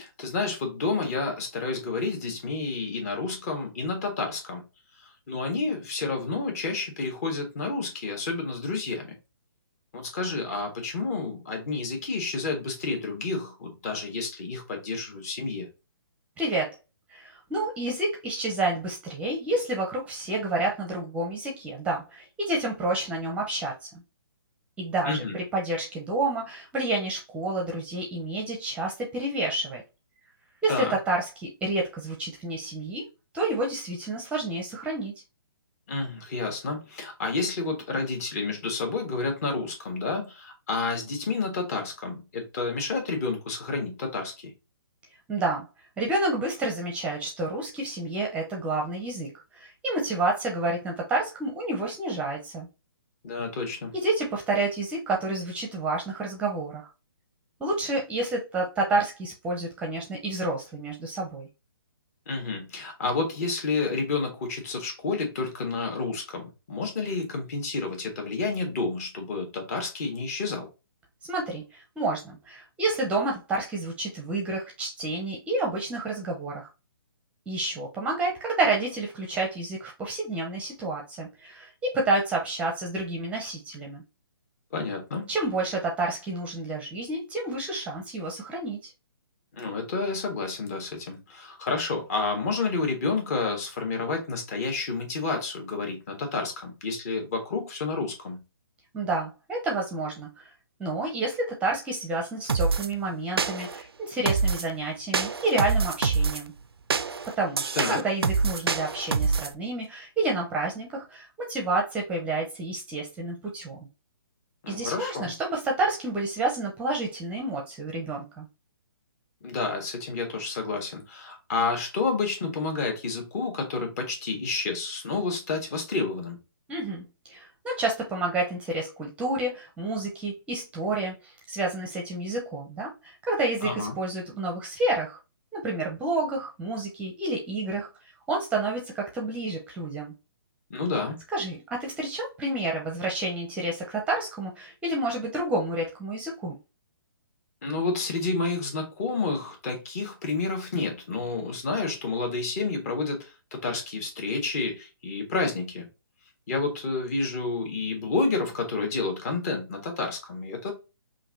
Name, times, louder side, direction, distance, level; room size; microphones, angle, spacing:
voice 1, 0.0-4.6 5.0-9.1 9.9-15.7 25.0-25.4 30.7-30.9 35.9-44.5 53.2-53.9 62.3-70.7 84.7-85.3 89.5-98.4 107.7-108.0 114.6-115.3 119.4-126.4 133.6-134.0 140.7-141.2 147.6-155.9 156.5-160.7, left 3 dB, 40° left, 1.5 m, -30 dB
voice 2, 16.4-16.7 17.1-23.9 24.8-29.8 30.6-33.1 33.3-35.1 45.3-45.7 46.0-52.7 53.9-56.9 57.6-61.5 71.3-76.7 77.5-84.0 85.3-88.9 98.9-100.5 100.8-106.5 107.3-113.9 114.7-118.5 126.7-135.2 135.5-137.9 138.3-140.1 141.3-146.6, right 2 dB, 10° right, 0.7 m, -29 dB
sound 1, 102.5-102.9 103.4-103.8 104.3-104.7 105.1-106.4 106.9-109.5, right 4 dB, 80° right, 0.5 m, -26 dB
5.7 x 2.6 x 2.6 m
figure-of-eight pair, 135°, 13 cm